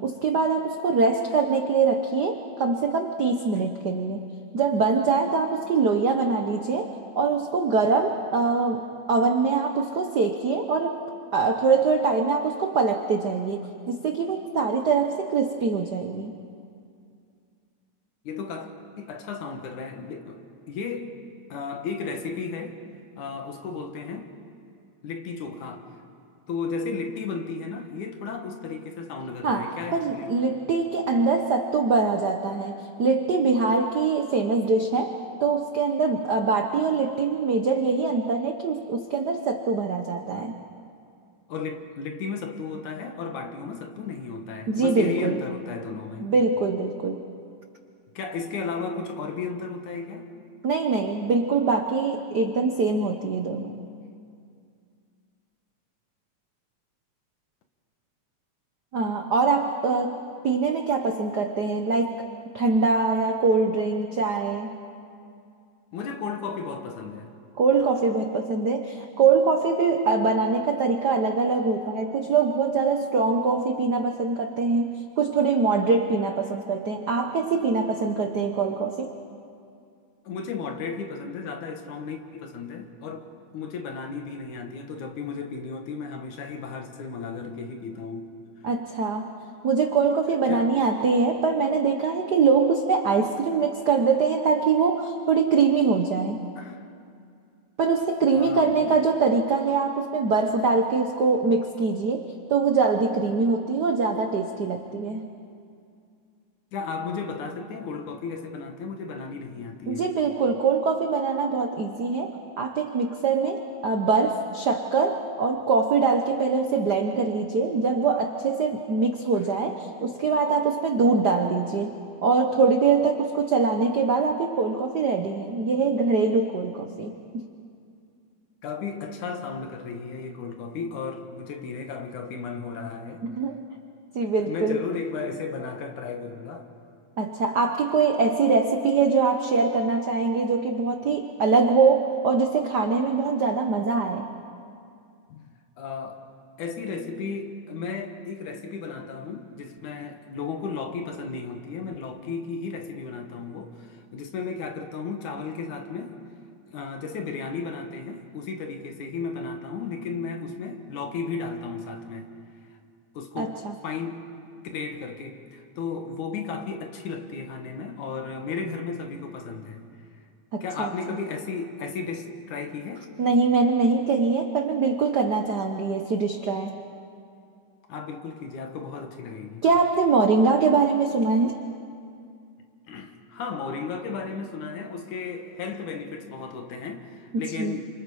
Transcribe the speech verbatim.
उसके बाद आप उसको रेस्ट करने के लिए रखिए कम से कम तीस मिनट के लिए। जब बन जाए तो आप उसकी लोइयाँ बना लीजिए और उसको गरम अवन में आप उसको सेकिए और थोड़े थोड़े टाइम में आप उसको पलटते जाइए जिससे कि वो सारी तरफ से क्रिस्पी हो जाएगी। ये तो काफ़ी अच्छा साउंड कर रहा है। ले ये अ, एक रेसिपी है, अ, उसको बोलते हैं लिट्टी चोखा। तो जैसे लिट्टी बनती है ना, ये थोड़ा उस तरीके से साउंड कर रहा है, क्या हाँ, पर एक्चुअली? लिट्टी के अंदर सत्तू भरा जाता है। लिट्टी बिहार की फेमस डिश है, तो उसके अंदर अ, बाटी और लिट्टी में मेजर यही अंतर है कि उस, उसके अंदर सत्तू भरा जाता है। और लिट लिट्टी में सत्तू होता है और बाटियों में सत्तू नहीं होता है, जी बस यही बिल्कुल, अंतर होता है दोनों में। बिल्कुल बिल्कुल। क्या इसके अलावा कुछ और भी अंतर होता है क्या? नहीं नहीं, बिल्कुल बाकी एकदम सेम होती है दोनों। अ, और आप अ, पीने में क्या पसंद करते हैं, लाइक ठंडा या कोल्ड ड्रिंक, चाय? मुझे कोल्ड कॉफ़ी बहुत पसंद है। कोल्ड कॉफ़ी बहुत पसंद है। कोल्ड कॉफ़ी भी अ, बनाने का तरीका अलग अलग होता है। कुछ लोग बहुत ज़्यादा स्ट्रॉन्ग कॉफ़ी पीना पसंद करते हैं, कुछ थोड़ी मॉडरेट पीना पसंद करते हैं। आप कैसी पीना पसंद करते हैं कोल्ड कॉफ़ी? मुझे मॉडरेट ही पसंद है, ज़्यादा स्ट्रांग नहीं पसंद है। और मुझे बनानी भी नहीं आती है, तो जब भी मुझे पीनी होती है मैं हमेशा ही बाहर से मंगा करके ही पीता हूँ। अच्छा, मुझे कोल्ड कॉफ़ी क्या? बनानी आती है, पर मैंने देखा है कि लोग उसमें आइसक्रीम मिक्स कर देते हैं ताकि वो थोड़ी क्रीमी हो जाए। पर उससे अ, क्रीमी करने का जो तरीका है, आप उसमें बर्फ डाल के उसको मिक्स कीजिए तो वो जल्दी क्रीमी होती है और ज़्यादा टेस्टी लगती है। क्या आप मुझे बता सकते हैं कोल्ड कॉफ़ी कैसे बनाते हैं? मुझे बनानी नहीं आती है। जी बिल्कुल, कोल्ड कॉफ़ी बनाना बहुत इजी है। आप एक मिक्सर में अ, बर्फ, शक्कर और कॉफ़ी डाल के पहले उसे ब्लेंड कर लीजिए। जब वो अच्छे से मिक्स हो जाए उसके बाद आप उसमें दूध डाल दीजिए और थोड़ी देर तक उसको चलाने के बाद आपकी कोल्ड कॉफ़ी रेडी है। ये है घरेलू कोल्ड कॉफ़ी। काफ़ी अच्छा साउंड कर रही है ये कोल्ड कॉफ़ी, और मुझे पीने का भी काफ़ी मन हो रहा है। जी मैं बिल्कुल। ज़रूर एक बार इसे बनाकर ट्राई करूँगा। अच्छा, आपकी कोई ऐसी रेसिपी है जो आप शेयर करना चाहेंगे जो कि बहुत ही अलग हो और जिसे खाने में बहुत ज़्यादा मज़ा आए? अ, ऐसी रेसिपी, मैं एक रेसिपी बनाता हूँ जिसमें लोगों को लौकी पसंद नहीं होती है। मैं लौकी की ही रेसिपी बनाता हूँ वो, जिसमें मैं क्या करता हूँ चावल के साथ में, अ, जैसे बिरयानी बनाते हैं उसी तरीके से ही मैं बनाता हूँ, लेकिन मैं उसमें लौकी भी डालता हूँ साथ में, उसको अच्छा। फाइन ग्रेट करके। तो वो भी काफ़ी अच्छी लगती है खाने में, और मेरे घर में सभी को पसंद है। क्या अच्छा आपने अच्छा। कभी ऐसी ऐसी डिश ट्राई की है? नहीं, मैंने नहीं कही है, पर मैं बिल्कुल करना चाहूंगी ऐसी डिश ट्राई। आप बिल्कुल कीजिए, आपको बहुत अच्छी लगेगी। क्या आपने मोरिंगा के बारे में सुना है? हाँ, मोरिंगा के बारे में सुना है, उसके हेल्थ बेनिफिट्स बहुत होते हैं, लेकिन जी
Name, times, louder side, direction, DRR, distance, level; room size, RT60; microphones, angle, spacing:
voice 1, 0.0-4.2 4.5-16.3 29.4-40.5 44.7-45.4 46.2-47.2 50.6-53.7 58.9-62.2 62.5-64.8 67.6-79.1 88.6-89.3 89.6-96.5 97.8-105.3 109.9-127.5 133.2-133.6 134.1-134.8 137.2-144.3 163.4-163.8 170.5-171.2 173.2-176.8 179.6-181.6 187.3-187.8, right 4 dB, 80° right, 4 dB, 0.9 m, -23 dB
voice 2, 18.2-18.7 19.0-20.4 20.7-21.1 21.5-22.8 23.2-24.3 25.0-25.9 26.5-30.3 41.5-46.3 48.1-50.3 65.9-67.3 80.2-83.3 83.5-88.3 90.5-90.7 96.6-96.9 98.3-98.9 106.7-110.1 128.6-133.3 134.4-136.7 145.3-145.5 145.8-146.3 146.6-156.2 156.7-162.3 163.1-164.3 164.7-169.8 170.6-173.1 177.9-179.6 182.9-187.8, left 5 dB, 90° left, 5 dB, 2.9 m, -34 dB
29.0 x 26.5 x 4.9 m, 2.4 s
omnidirectional pair, 3.3 m